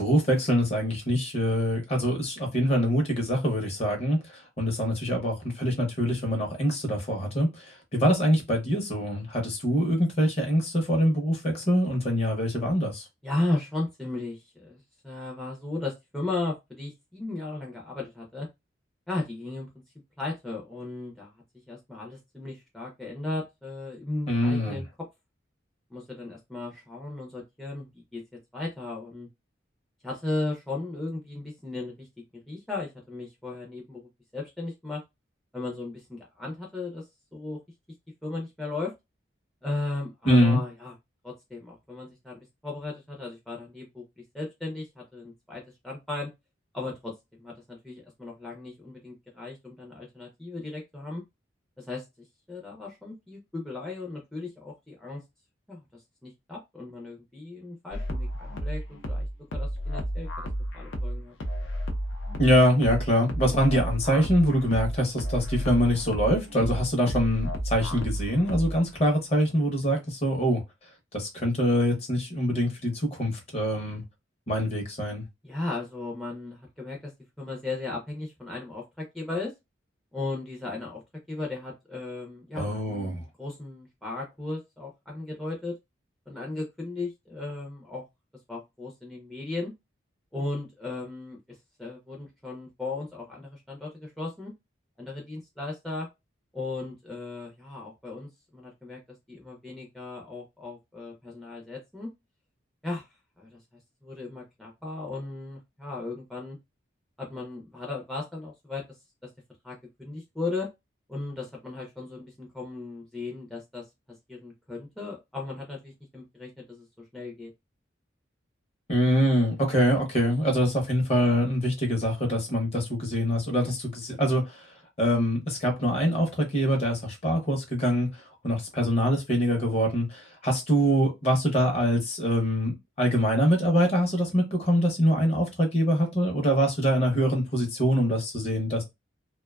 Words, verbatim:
Beruf wechseln ist eigentlich nicht äh, also, ist auf jeden Fall 'ne mutige Sache, würde ich sagen und ist dann natürlich aber auch völlig natürlich, wenn man auch Ängste davor hatte. Wie war das eigentlich bei dir so? Hattest du irgendwelche Ängste vor dem Berufswechsel und wenn ja, welche waren das? Ja, schon ziemlich. Es, äh, war so, dass die Firma, für die ich sieben Jahre lang gearbeitet hatte, ja, die ging im Prinzip pleite und da hat sich erst mal alles ziemlich stark geändert, äh, im eigenen Mhm. Kopf. Musste dann erst mal schauen und sortieren, wie geht's jetzt weiter? Und ich hatte schon irgendwie ein bisschen den richtigen Riecher. Ich hatte mich vorher nebenberuflich selbstständig gemacht, weil man so ein bisschen geahnt hatte, dass so richtig die Firma nicht mehr läuft. Ähm, Mhm. aber ja, trotzdem, auch wenn man sich da ein bisschen vorbereitet hat, also, ich war dann nebenberuflich selbstständig, hatte ein zweites Standbein, aber trotzdem hat das natürlich erst mal noch lang nicht unbedingt gereicht, um dann 'ne Alternative direkt zu haben. Das heißt, ich äh, da war schon viel Grübelei und natürlich auch die Angst, ja, dass es nicht klappt und man irgendwie 'n falschen Weg einschlägt und vielleicht sogar das finanziell katastrophale Folgen hat. Ja, ja klar. Was waren die Anzeichen, wo du gemerkt hast, dass dass die Firma nicht so läuft? Also, hast du da schon Zeichen gesehen, also ganz klare Zeichen, wo du sagtest so: „Oh, das könnte jetzt nicht unbedingt für die Zukunft, ähm, mein Weg sein?“ Ja, also man hat gemerkt, dass die Firma sehr, sehr abhängig von einem Auftraggeber ist. Und dieser eine Auftraggeber, der hat ähm, ja einen Oh. großen Sparkurs auch angedeutet und angekündigt. Ähm, auch das war auch groß in den Medien. Und ähm, es äh, wurden schon vor uns auch andere Standorte geschlossen, andere Dienstleister. Und äh, ja, auch bei uns, man hat gemerkt, dass die immer weniger auch auf äh, Personal setzen. Ja, äh, das heißt, es wurde immer knapper und ja, irgendwann hat man war da war es dann auch so weit, dass dass der Vertrag gekündigt wurde und das hat man halt schon so ein bisschen kommen sehen, dass das passieren könnte, aber man hat natürlich nicht damit gerechnet, dass es so schnell geht. Hm, okay, okay. Also, das ist auf jeden Fall 'ne wichtige Sache, dass man dass du gesehen hast oder dass du gese also, ähm, es gab nur einen Auftraggeber, der ist auf Sparkurs gegangen und auch das Personal ist weniger geworden. Hast du warst du da als, ähm, allgemeiner Mitarbeiter hast du das mitbekommen, dass sie nur einen Auftraggeber hatte oder warst du da in 'ner höheren Position, um das zu sehen, dass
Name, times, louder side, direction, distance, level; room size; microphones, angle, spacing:
voice 1, 0.0-4.2 4.6-7.5 7.9-13.0 24.3-24.8 40.3-40.6 62.4-70.6 71.1-74.0 74.5-75.2 82.6-83.2 118.9-124.4 125.0-128.1 128.4-138.8, equal, 35° left, 0.7 m, -24 dB
voice 2, 13.2-18.5 19.1-19.7 20.2-21.3 21.7-24.9 25.9-28.2 28.5-29.3 30.0-32.1 32.5-35.0 35.5-37.1 37.3-37.6 38.2-38.9 39.6-40.9 41.2-46.3 46.7-47.1 47.4-51.2 51.8-52.0 52.5-55.2 55.7-59.3 59.5-60.3 60.7-61.3 75.4-77.1 77.4-79.5 80.1-81.0 81.3-85.7 86.3-88.0 88.5-89.7 90.3-91.4 91.8-94.5 95.0-96.1 96.5-99.0 99.3-102.1 102.8-103.6 104.0-106.6 107.2-108.8 109.6-110.7 111.1-113.9 114.3-116.9 117.1-117.5, left 2 dB, ahead, 0.4 m, -36 dB
sound 1, 57.9-68.9, equal, 80° left, 0.5 m, -32 dB
2.5 x 2.2 x 2.2 m
head